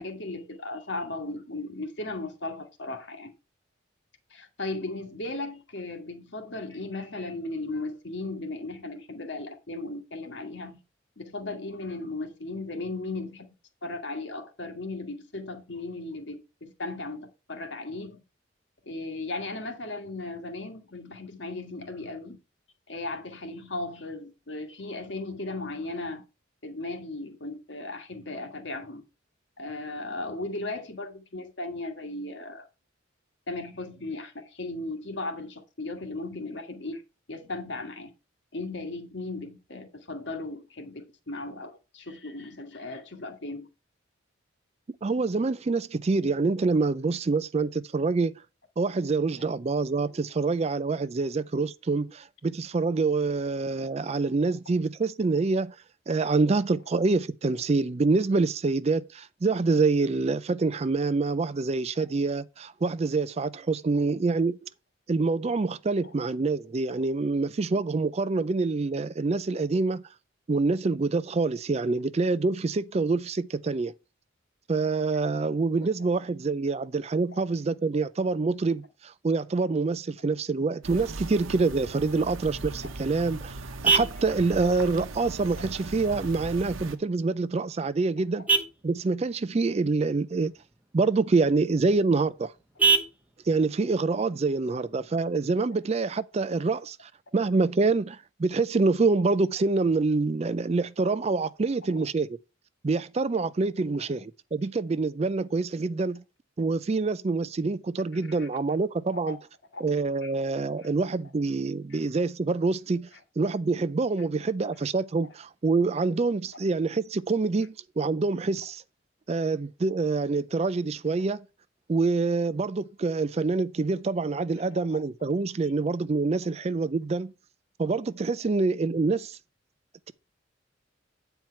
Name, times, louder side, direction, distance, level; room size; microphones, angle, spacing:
voice 1, 0.0-3.3 4.3-10.8 11.2-13.5 13.8-18.2 18.9-22.4 22.9-26.2 26.6-29.0 29.6-32.7 33.5-37.0 37.3-38.1 38.5-43.7 76.7-76.8 77.3-77.4 102.0-102.1 108.3-108.5 109.1-109.4 109.7-109.8 110.2-110.3 110.8-110.9 111.9-112.0 124.7-125.0, left 2 dB, 60° left, 1.7 m, -36 dB
voice 2, 45.0-48.3 48.8-55.7 56.1-64.7 65.1-70.0 70.5-73.9 74.7-83.6 83.8-88.4 88.8-90.5 90.9-92.5 93.5-102.4 102.8-106.2 106.6-109.4 109.8-113.1 113.4-118.8 119.3-121.4 121.9-127.3 127.8-129.4, right 3 dB, 30° right, 0.4 m, -26 dB
sound 1, 80.8-87.0, right 2 dB, 90° right, 0.9 m, -39 dB
Vehicle horn car horn honking, 82.6-95.6, right 4 dB, 5° right, 1.0 m, -32 dB
9.0 x 4.5 x 5.7 m
head